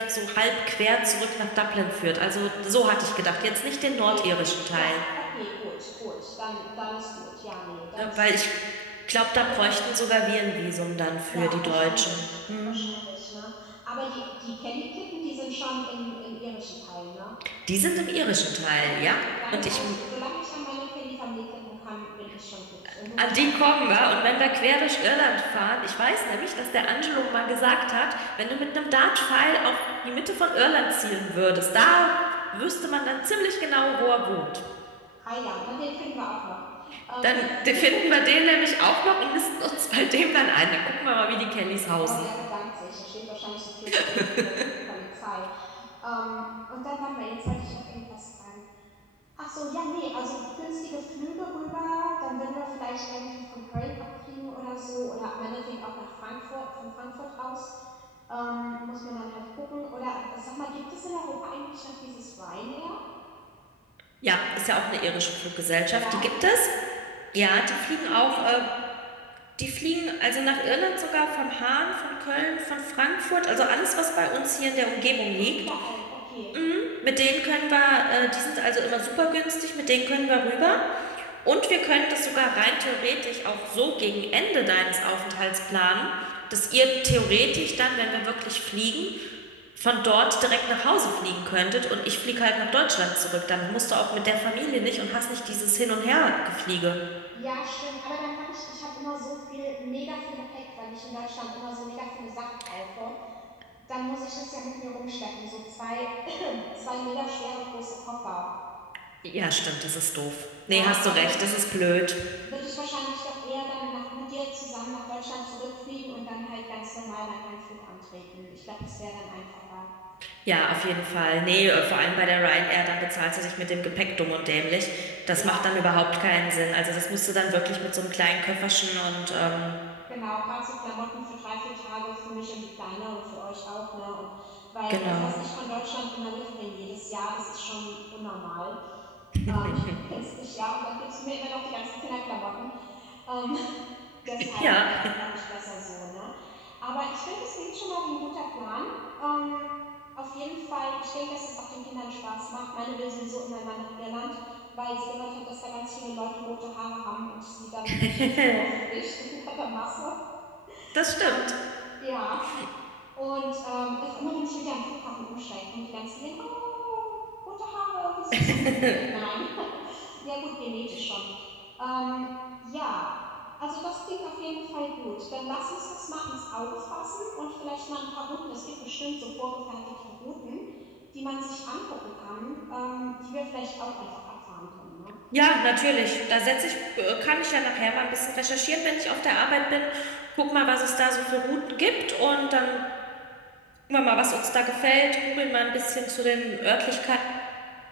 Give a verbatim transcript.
so halb quer zurück nach Dublin führt. Also so hatte ich gedacht, jetzt nicht den nordirischen Teil. Ja, okay, gut, gut, dann, dann ist gut, ja, nee. Dann Weil ich glaube, da bräuchten sogar wir ein Visum dann für ja, die Deutschen. Hm. Wahrscheinlich, ne? Aber die, die Kelly-Klippen, die sind schon im, im irischen Teil, ne? Die sind im irischen Teil, ja. ja. Und ich, solange ich an meine Kelly-Familie-Klippen kann, bin ich schon gut. Mhm. An die kommen wir. Und wenn wir quer durch Irland fahren, ich weiß nämlich, dass der Angelo mal gesagt hat, wenn du mit einem Dartpfeil auf die Mitte von Irland zielen würdest, da wüsste man dann ziemlich genau, wo er wohnt. Ah ja, und den finden wir auch noch. Dann ähm, finden wir den nämlich auch noch und müssen uns bei dem dann ein. Dann gucken wir mal, wie die Kellys hausen. Oh, der bedankt sich. Da steht wahrscheinlich so viel für die Polizei. Ähm, und dann haben wir, jetzt wollte ich noch irgendwas fragen. Ach so, ja, nee, also günstige Flüge rüber, dann würden wir vielleicht irgendwie von Köln abfliegen oder so, oder meinetwegen auch nach Frankfurt, von Frankfurt aus. Ähm, muss man dann halt gucken. Oder sag mal, gibt es in Europa eigentlich noch dieses Ryanair? Ja, ist ja auch eine irische Fluggesellschaft. Ja. Die gibt es. Ja, die fliegen auch, äh, die fliegen also nach Irland sogar vom Hahn, von Köln, von Frankfurt, also alles, was bei uns hier in der Umgebung liegt. Ja, okay. Mhm, mit denen können wir, äh, die sind also immer super günstig, mit denen können wir rüber. Und wir können das sogar rein theoretisch auch so gegen Ende deines Aufenthalts planen, dass ihr theoretisch dann, wenn wir wirklich fliegen, von dort direkt nach Hause fliegen könntet und ich fliege halt nach Deutschland zurück. Dann musst du auch mit der Familie nicht und hast nicht dieses Hin- und Her-Gefliege. Ja, stimmt. Aber dann habe ich, ich habe immer so viel, mega viel Gepäck, weil ich in Deutschland immer so mega viele Sachen kaufe. Dann muss ich das ja mit mir rumschleppen, so zwei, zwei mega schwere große Koffer. Ja, stimmt, das ist doof. Nee, ja, hast du recht, das ist blöd. Würde ich wahrscheinlich doch eher dann nach, mit dir zusammen nach Deutschland zurückfliegen und dann halt ganz normal meinen Anflug antreten. Ich glaube, das wäre dann einfacher. Ja, auf jeden Fall. Nee, vor allem bei der Ryanair, dann bezahlst du dich mit dem Gepäck dumm und dämlich. Das ja. macht dann überhaupt keinen Sinn. Also das musst du dann wirklich mit so einem kleinen Köfferchen und... Ähm genau, gerade so Klamotten für drei, vier Tage für mich und die Kleine und für euch auch. Ne? Und weil genau. das, was ich von Deutschland immer mitbringe jedes Jahr, das ist schon unnormal. ähm, letztes Jahr und dann gibt es mir immer noch die ganzen Kinderklamotten. Ähm, deshalb ja. ist es besser so. Ne? Aber ich finde, es klingt schon mal wie ein guter Plan. Ähm, Auf jeden Fall, ich denke, dass es auch den Kindern Spaß macht. Meine will sowieso immer mal nach Irland, weil sie gehört hat, dass da ganz viele Leute rote Haare haben und sie dann nicht in der Masse. Das stimmt. Ja. Und ähm, immer wenn ich wieder am Flughafen umsteige und die ganzen sehen, oh, rote Haare, wie ist das? Nein. Ja gut, genetisch schon. Ähm, ja. Also das klingt auf jeden Fall gut. Dann lass uns das mal ins Auge fassen und vielleicht mal ein paar Routen, es gibt bestimmt so vorgefertigte Routen, die man sich angucken kann, ähm, die wir vielleicht auch einfach abfahren können. Ne? Ja, natürlich. Da setze ich, kann ich ja nachher mal ein bisschen recherchieren, wenn ich auf der Arbeit bin. Guck mal, was es da so für Routen gibt und dann gucken wir mal, was uns da gefällt. Googeln mal ein bisschen zu den Örtlichkeiten.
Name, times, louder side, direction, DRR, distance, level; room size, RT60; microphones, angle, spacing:
voice 1, 0.0-5.0 8.0-8.5 9.1-12.2 12.5-12.8 17.7-19.2 19.5-19.9 23.2-29.8 30.0-32.1 32.5-34.5 36.9-42.3 43.9-44.2 47.5-47.6 64.2-66.6 67.3-68.7 69.6-75.5 76.5-89.4 89.8-97.0 109.2-112.2 120.2-129.7 134.9-135.3 139.3-140.0 144.6-144.8 157.9-158.7 160.9-161.4 168.3-169.0 185.3-192.8 193.9-197.2, right 4 dB, 40° right, 5 dB, 0.4 m, -24 dB
voice 2, 4.7-8.3 9.4-9.7 11.3-12.2 12.6-17.3 18.8-23.5 35.2-38.0 39.6-39.9 42.0-44.2 44.4-44.5 44.9-48.6 49.4-57.7 58.3-63.0 65.9-66.8 67.7-68.4 75.6-76.5 97.3-103.3 103.9-108.5 110.7-111.5 112.5-119.9 125.3-125.7 130.1-139.0 139.5-143.7 144.3-149.7 150.2-160.2 160.7-161.5 162.0-162.7 163.2-167.2 167.5-168.6 168.9-171.4 171.8-172.3 172.6-173.1 173.6-180.7 181.1-185.1, right 1 dB, 5° right, -9 dB, 0.6 m, -36 dB
8.3 x 3.6 x 3.8 m, 2.1 s
head